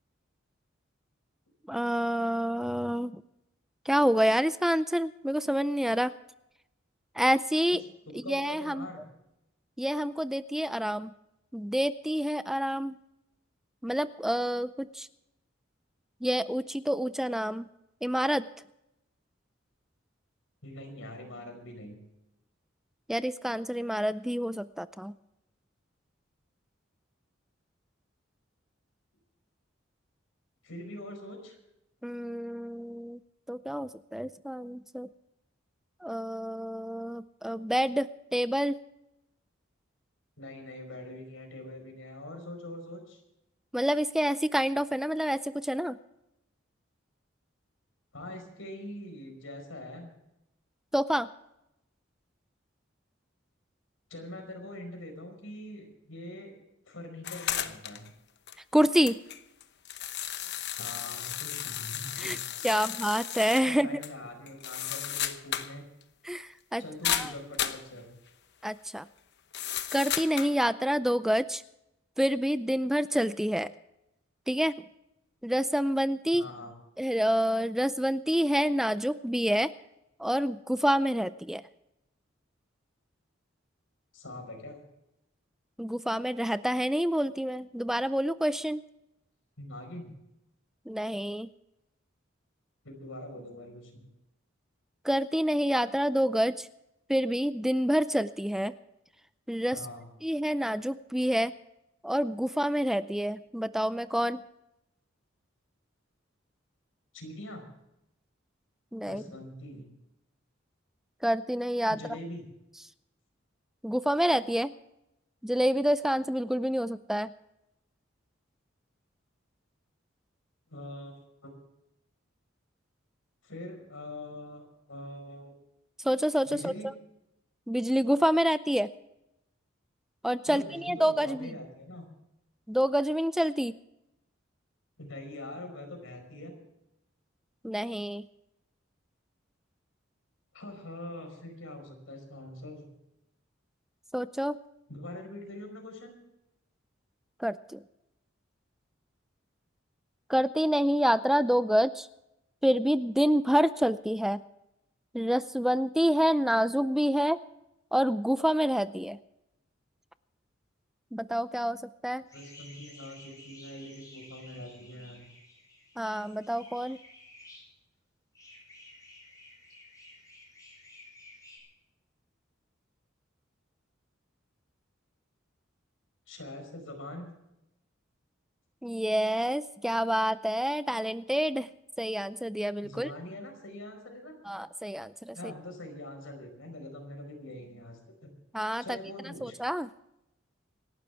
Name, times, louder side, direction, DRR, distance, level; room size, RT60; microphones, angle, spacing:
voice 1, 1.7-3.2 3.9-6.1 7.2-7.8 8.1-8.9 9.8-11.1 11.5-13.0 13.8-15.1 16.2-17.7 18.0-18.4 23.1-25.1 32.0-33.2 33.5-35.1 36.0-38.8 43.7-46.0 50.9-51.3 58.7-59.2 62.2-62.4 62.6-64.0 66.2-67.3 68.6-69.1 69.9-71.6 72.2-73.7 74.5-74.7 75.4-76.4 77.0-79.7 80.2-81.6 85.8-88.8 90.9-91.5 95.0-96.7 97.1-98.7 99.5-99.8 100.2-101.5 102.0-104.4 108.9-109.2 111.2-112.0 113.8-114.7 115.4-117.3 126.0-126.7 127.7-128.9 130.2-131.5 132.7-133.7 137.6-138.3 144.1-144.6 147.4-147.8 150.3-152.1 152.6-154.4 155.1-157.4 157.9-159.2 161.1-162.2 166.0-167.0 178.8-181.7 182.0-183.1 184.5-185.5 188.5-189.0 189.2-189.9, equal, ahead, 13 dB, 0.4 m, -28 dB
voice 2, 8.2-9.0 20.6-22.0 30.6-31.6 40.4-43.2 48.1-50.1 54.1-56.5 56.9-58.0 60.8-62.9 63.7-65.9 66.8-68.1 76.3-76.7 84.1-84.8 89.6-90.1 92.8-94.1 99.7-100.1 107.1-107.7 109.1-109.9 111.9-112.5 120.7-121.5 123.4-125.6 126.4-126.9 130.5-132.1 135.0-136.5 140.5-142.9 144.9-146.2 162.3-165.3 176.3-177.3 182.8-184.4 185.3-188.3 188.8-189.6, left 1 dB, 85° left, 4 dB, 5.0 m, -43 dB
sound 1, 57.2-58.1 58.5-58.6 59.1-63.7 64.0-64.1 64.5-65.8 66.0-66.1 67.0-67.9 69.5-70.6, left 10 dB, 60° left, 1.0 m, -34 dB
sound 2, 162.3-167.7 168.3-171.6, left 1 dB, 20° left, 5.4 m, -53 dB
27.0 x 12.0 x 3.4 m, 0.87 s
head